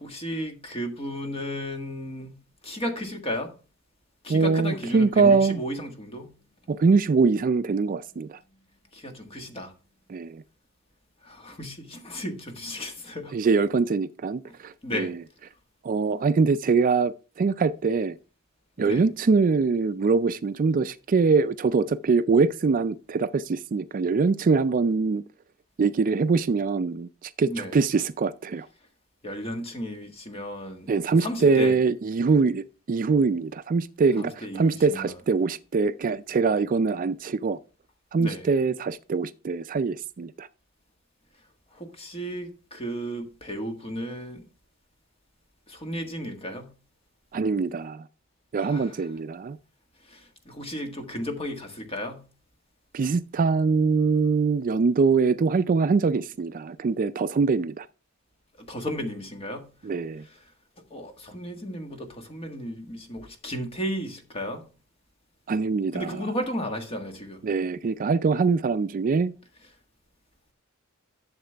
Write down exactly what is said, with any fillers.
혹시 그분은 키가 크실까요? 키가 어, 크다는 기준은 키가 백육십오 이상 정도? 어, 백육십오 이상 되는 것 같습니다. 키가 좀 크시다. 네. 혹시 힌트 좀 주시겠어요? 이제 열 번째니까. 네. 네. 어, 아니 근데 제가 생각할 때 네. 연령층을 물어보시면 좀 더 쉽게, 저도 어차피 오엑스만 대답할 수 있으니까 연령층을 한번 얘기를 해보시면 쉽게 네. 좁힐 수 있을 것 같아요. 연령층이시면 네, 삼십 대 삼십 대 이후, 이후입니다. 삼십 대, 그러니까 삼십 대 삼십 대, 이후시면 사십 대, 오십 대, 그냥 제가 이거는 안 치고 삼십 네. 대, 사십 대, 오십 대 사이에 있습니다. 혹시 그 배우분은 손예진일까요? 아닙니다. 열한 번째입니다. 혹시 좀 근접하게 갔을까요? 비슷한 연도에도 활동을 한 적이 있습니다. 근데 더 선배입니다. 더 선배님이신가요? 네. 어, 손예진님보다 더 선배님이시면 혹시 김태희이실까요? 아닙니다. 근데 그분은 활동을 안 하시잖아요, 지금. 네, 그러니까 활동하는 사람 중에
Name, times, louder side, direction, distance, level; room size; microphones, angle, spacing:
voice 1, 0.0-2.4 2.6-3.5 4.2-6.3 8.9-9.7 11.2-13.3 14.8-15.1 18.8-19.0 27.5-27.8 29.2-30.9 31.2-31.7 34.2-35.1 38.2-38.5 41.7-44.5 45.7-46.7 48.6-48.9 50.0-52.2 58.6-59.7 60.9-64.6 65.9-67.4, equal, 30° left, 1.6 m, -34 dB
voice 2, 4.3-5.6 6.7-8.4 10.1-10.4 13.3-15.2 15.8-18.2 18.8-25.2 25.8-28.7 30.9-37.6 38.1-40.5 47.3-48.1 48.5-49.6 52.9-57.9 59.8-60.2 65.5-66.2 67.4-69.3, right 4 dB, 40° right, 0.4 m, -23 dB
11.5 x 7.3 x 3.4 m
head